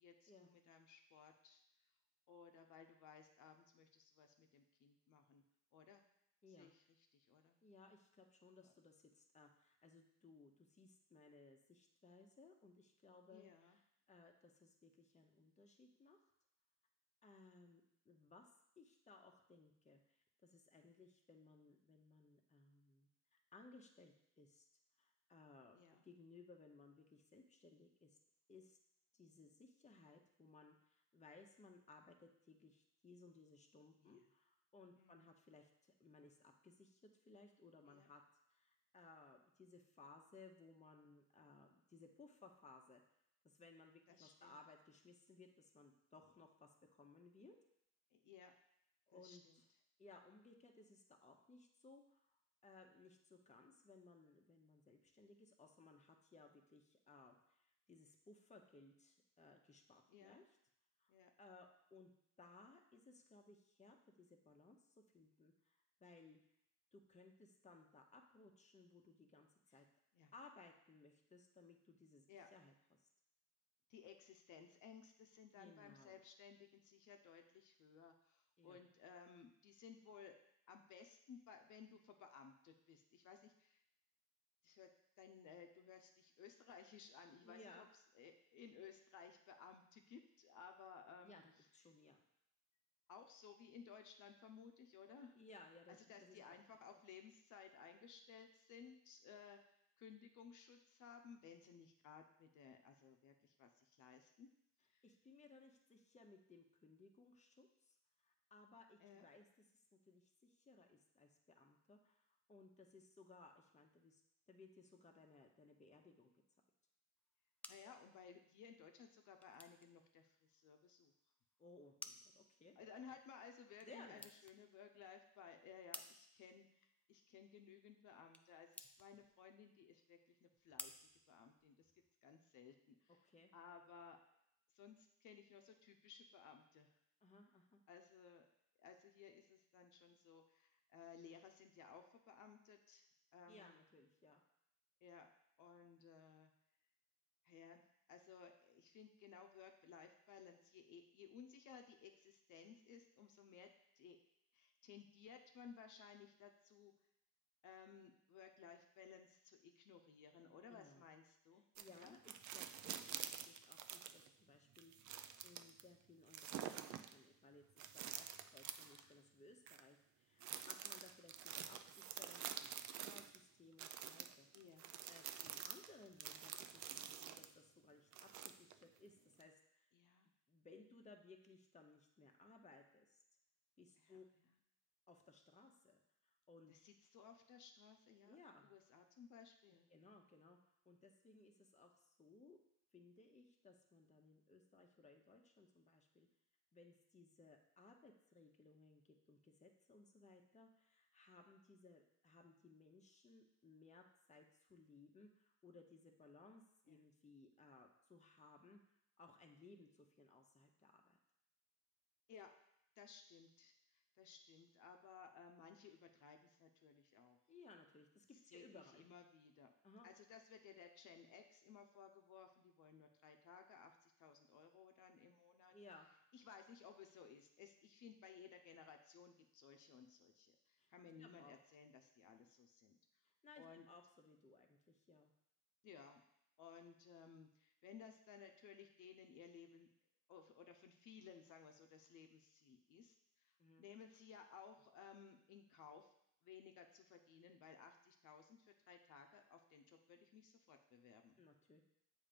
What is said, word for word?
jetzt Ja. mit deinem Sport oder weil du weißt, abends möchtest du was mit dem Kind machen, oder? Sehe Ja. ich richtig, oder? Ja, ich glaube schon, dass du das jetzt äh, also du du siehst meine Sichtweise und ich glaube, Ja, äh, dass es wirklich einen Unterschied macht. Ähm, was ich da auch denke, dass es eigentlich, wenn man wenn man, ähm, angestellt ist, äh, ja, gegenüber wenn man wirklich selbstständig ist, ist diese Sicherheit, wo man weiß, man arbeitet täglich diese und diese Stunden ja. und man hat Mhm. vielleicht man ist abgesichert vielleicht oder man Ja, hat, äh, diese Phase, wo man äh, diese Pufferphase, dass wenn man wirklich das aus der stimmt. Arbeit geschmissen wird, dass man doch noch was bekommen wird. Ja, das Und stimmt. ja, umgekehrt ist es da auch nicht so, äh, nicht so ganz, wenn man wenn man selbstständig ist, außer man hat ja wirklich, äh, dieses Puffergeld, äh, gespart Ja, vielleicht. ja, Äh, und da ist es, glaube ich, härter, diese Balance zu finden, weil du könntest dann da abrutschen, wo du die ganze Zeit ja, arbeiten möchtest, damit du diese ja. Sicherheit hast. Die Existenzängste sind dann beim Genau, Selbstständigen sicher deutlich höher ja. und, ähm, die sind wohl am besten bei wenn du verbeamtet bist. Ich weiß nicht, das hört dein äh, du hörst dich österreichisch an. Ich weiß nicht, Ja, ob's, äh, in Österreich Beamte gibt, aber, ja, ähm, die gibt's schon, ja. auch so wie in Deutschland vermute ich, oder? Ja, ja, das Also, ist dass das die ist auch einfach auf so. Lebenszeit eingestellt sind, äh, Kündigungsschutz haben, wenn sie nicht grad mit der also, wirklich was sich leisten. Ich bin mir da nicht sicher mit dem Kündigungsschutz, aber ich Ja, weiß, dass es natürlich sicherer ist als Beamter und das ist sogar ich meine, da bist da wird dir sogar deine deine Beerdigung bezahlt. na ja, und bei hier in Deutschland sogar bei einigen noch der Friseurbesuch. Oh, oh mein Gott, okay. Also, dann hat man also Sehr wirklich eine nice. schöne Work-Life bei ja, ja, ich kenne ich kenne genügend Beamte. Also, ich meine Freundin, die ist wirklich 'ne fleißige Beamtin, das gibt's ganz selten. Okay. Aber sonst kenne ich nur so typische Beamte. Aha, aha. Also also, hier ist es dann schon so äh, Lehrer sind ja auch verbeamtet. Ja, Ähm, natürlich, ja. ja, und, äh ja, also ich finde genau Work-Life-Balance, je e je unsicherer die Existenz ist, umso mehr te tendiert man wahrscheinlich dazu, ähm, Work-Life-Balance zu ignorieren, oder was Ja. meinst du? Ja, Ja? ich glaube schon. Also, das ist auch das, was zum Beispiel in sehr vielen europäischen Ländern, egal jetzt, ich sage auch Deutschland, Österreich, wie Österreich, hat man da vielleicht diese Absicherung mit dem Sozialsystem und so weiter. Ja, Äh, in anderen Ländern ist es sogar so, dass das sogar nicht abgesichert ist. Das heißt, ja, wenn du da wirklich dann nicht mehr arbeitest, bist ja, du ja. auf der Straße. Da Und sitzt du auf der Straße, ja, ja, U S A zum Beispiel. genau, genau. Und deswegen ist es auch so, finde ich, dass man dann in Österreich oder in Deutschland zum Beispiel, wenn es diese Arbeitsregelungen gibt und Gesetze und so weiter, haben diese haben die Menschen mehr Zeit zu leben oder diese Balance Ja. irgendwie, äh, zu haben, auch ein Leben zu führen außerhalb der Arbeit. Ja, das stimmt, das stimmt, aber, äh, manche übertreiben es natürlich auch. Ja, natürlich, das gibt's ja Sehe ich überall. immer wieder. Aha. Also, das wird ja der Gen X immer vorgeworfen, die wollen nur drei Tage, achtzigtausend Euro dann im Monat. Ja, Ich weiß nicht, ob es so ist. Es ich finde, bei jeder Generation gibt's solche und solche. Kann mir ich glaube niemand auch. erzählen, dass die alle so sind. Na, ich bin Und auch so wie du eigentlich, ja. ja, und, ähm, wenn das dann natürlich denen ihr Leben of oder von vielen, sagen wir so, das Lebensziel ist, Mhm. nehmen sie ja auch, ähm, in Kauf, weniger zu verdienen, weil achtzigtausend für drei Tage, auf den Job würde ich mich sofort bewerben. Natürlich.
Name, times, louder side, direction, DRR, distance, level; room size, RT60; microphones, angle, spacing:
voice 1, 0.0-1.6 2.3-5.4 5.7-6.1 6.6-6.8 7.1-7.6 8.6-8.7 13.3-13.8 25.7-26.0 34.0-34.2 35.0-35.3 37.8-38.1 44.1-44.6 48.1-48.5 49.1-49.6 60.1-60.3 61.1-61.3 69.7-69.8 70.1-70.3 72.3-72.5 73.9-80.4 80.7-83.8 84.6-84.9 85.2-87.8 88.1-91.7 93.1-95.4 96.1-99.6 100.0-104.5 104.9-105.0 109.0-109.3 117.7-121.1 122.8-131.9 132.2-133.2 133.5-134.2 134.7-136.9 137.9-138.5 138.8-143.8 145.0-145.3 145.6-146.5 147.4-147.8 148.1-154.2 154.5-156.9 157.6-161.6 161.9-162.2 168.6-169.2 174.5-175.0 179.9-180.3 184.0-184.2 184.5-184.6 186.7-188.4 188.6-189.9 206.9-207.0 212.3-212.5 213.0-213.7 214.2-217.4 218.5-219.7 220.0-225.7 226.3-233.0 233.6-233.9 235.8-236.2 236.6-239.9 240.3-246.1 246.4-251.4, left 7 dB, 75° left, 5 dB, 0.6 m, -60 dB
voice 2, 7.6-13.8 14.1-16.3 17.2-23.1 23.5-24.7 25.0-25.8 26.0-28.2 28.5-28.8 29.1-38.2 38.5-43.0 43.4-47.5 49.1-49.6 50.0-52.3 52.6-60.4 61.0-62.1 62.4-66.4 66.9-69.9 70.3-72.2 72.5-73.1 75.5-76.2 78.6-78.8 87.4-87.9 91.2-92.2 95.4-96.6 96.9-97.0 105.0-108.0 108.2-109.5 109.7-114.2 114.5-116.3 121.6-122.8 123.8-124.3 133.2-133.5 137.2-137.8 143.5-144.4 160.7-161.0 161.7-174.5 175.1-179.9 180.5-183.2 183.8-184.3 185.1-186.7 188.3-189.1 189.9-192.6 192.9-196.3 196.7-199.0 199.3-208.8 209.2-211.2 217.5-219.0 219.8-220.1 225.7-226.1 230.8-230.9 231.2-231.5 233.4-235.3 243.6-243.8 251.4-251.8, left 3 dB, 25° left, 3 dB, 0.8 m, -64 dB
sound 1, 117.2-132.1, left 1 dB, 5° left, 0.3 m, -60 dB
Plastic bag rustle handling crinkle, 161.8-164.3 164.8-165.8 166.3-167.1 167.8-169.0 169.7-169.8 170.4-173.4 173.8-177.5 178.1-178.8 179.4-179.5, right 10 dB, 70° right, 0.5 m, -49 dB
7.3 x 2.7 x 5.1 m, 0.75 s
cardioid pair, 90°, 30 cm